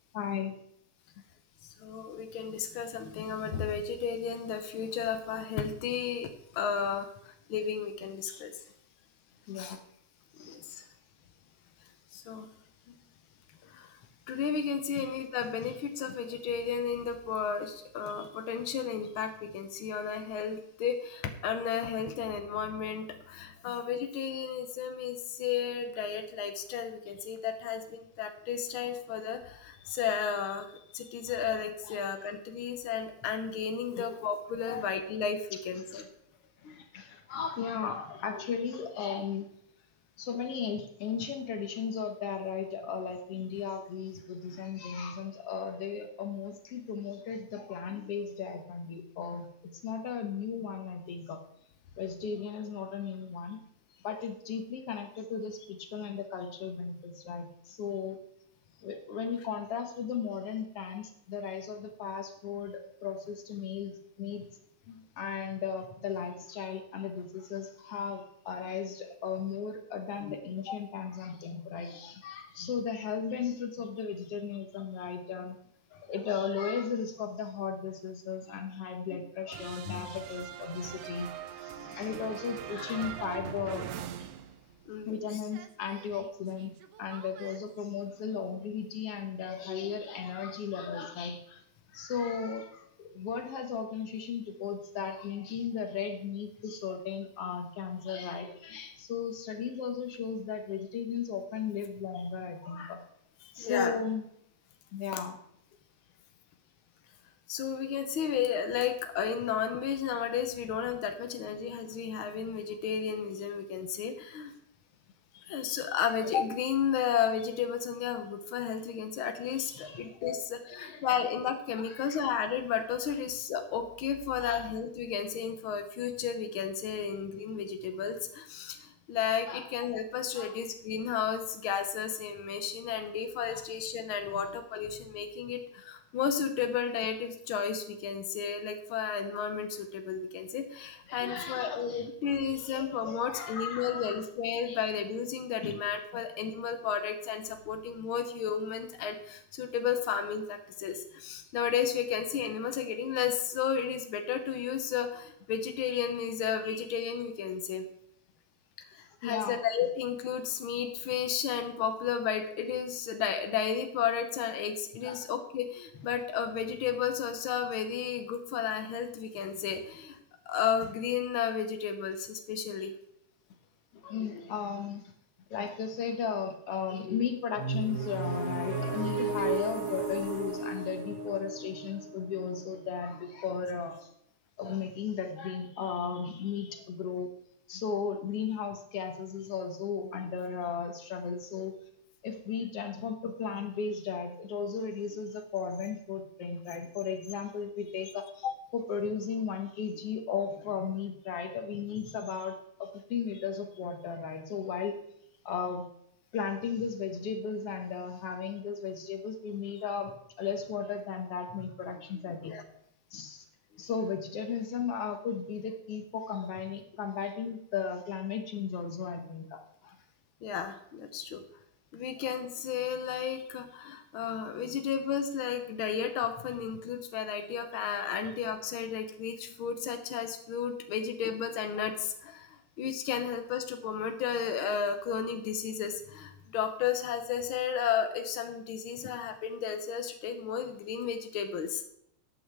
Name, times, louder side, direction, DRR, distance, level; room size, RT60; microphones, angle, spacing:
voice 1, 0.1-0.6 8.3-8.4 9.5-9.8 10.4-10.9 15.0-15.1 15.6-15.7 16.1-16.2 31.9-32.1 33.9-34.2 34.7-34.9 35.9-36.1 36.6-39.5 40.2-51.4 52.0-53.6 54.0-58.2 58.8-64.5 64.9-75.6 75.9-81.3 81.6-83.9 85.1-86.7 87.0-91.6 91.9-103.0 103.5-104.2 104.9-105.4 119.6-121.1 122.1-122.2 124.4-124.6 129.5-129.7 130.4-130.5 133.5-133.6 134.3-134.4 141.1-142.1 142.5-144.2 144.6-144.8 145.6-145.8 159.2-159.6 165.0-165.3 172.7-172.9 174.0-175.1 175.5-184.1 184.6-187.3 187.7-191.7 192.2-198.5 198.7-204.9 205.5-205.9 206.3-210.1 210.4-212.6 213.1-213.4 213.8-220.0 239.0-239.1, left 7 dB, 60° left, 5 dB, 1.9 m, -36 dB
voice 2, 1.8-8.6 9.6-9.8 10.4-10.8 12.1-12.5 12.9-13.0 13.7-14.0 14.3-36.0 70.2-70.3 70.7-70.8 79.1-79.2 79.9-80.1 81.7-81.9 84.9-85.2 103.4-104.0 105.1-105.2 107.5-114.5 115.3-157.8 158.9-170.2 170.5-172.9 198.4-198.5 212.4-212.6 220.4-221.4 221.9-241.8, left 8 dB, 75° left, 7 dB, 1.2 m, -33 dB
sound 1, 79.5-85.0 85.2-87.6, right 10 dB, 75° right, 1.5 m, -43 dB
sound 2, 177.5-183.3, right 4 dB, 25° right, 3.7 m, -34 dB
14.0 x 9.5 x 3.4 m, 0.72 s
omnidirectional pair, 3.5 m